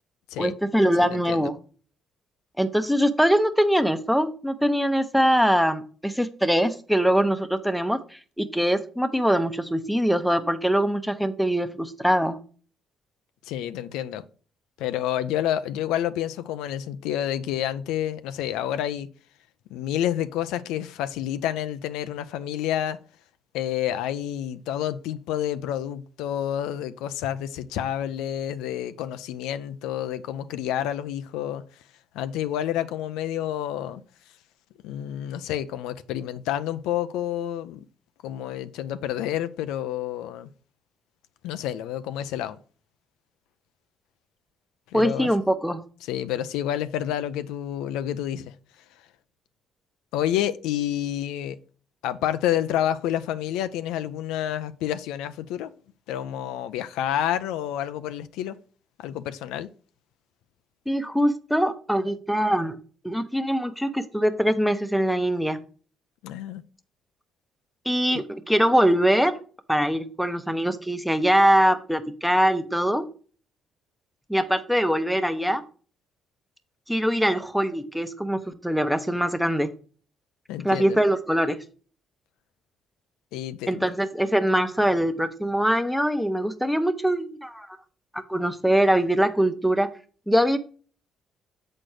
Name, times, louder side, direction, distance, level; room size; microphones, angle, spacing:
voice 1, 0.4-1.6 2.6-8.0 8.4-12.4 44.9-45.8 60.9-62.8 63.0-65.6 67.9-69.4 69.7-73.0 74.3-75.6 76.9-79.7 80.6-81.6 83.7-87.7 88.1-89.9 90.3-90.6, equal, ahead, 0.9 m, -23 dB
voice 2, 1.0-1.5 13.4-14.2 14.8-19.1 19.7-23.0 23.5-31.6 32.1-34.0 34.8-37.8 38.2-40.5 41.4-42.6 44.9-45.3 46.0-48.5 50.1-51.6 52.0-55.7 56.1-58.6 59.0-59.7 66.2-66.6 80.5-81.0 83.3-83.9, left 11 dB, 90° left, 0.5 m, -29 dB
7.6 x 4.3 x 4.8 m
cardioid pair, 85°, 0 cm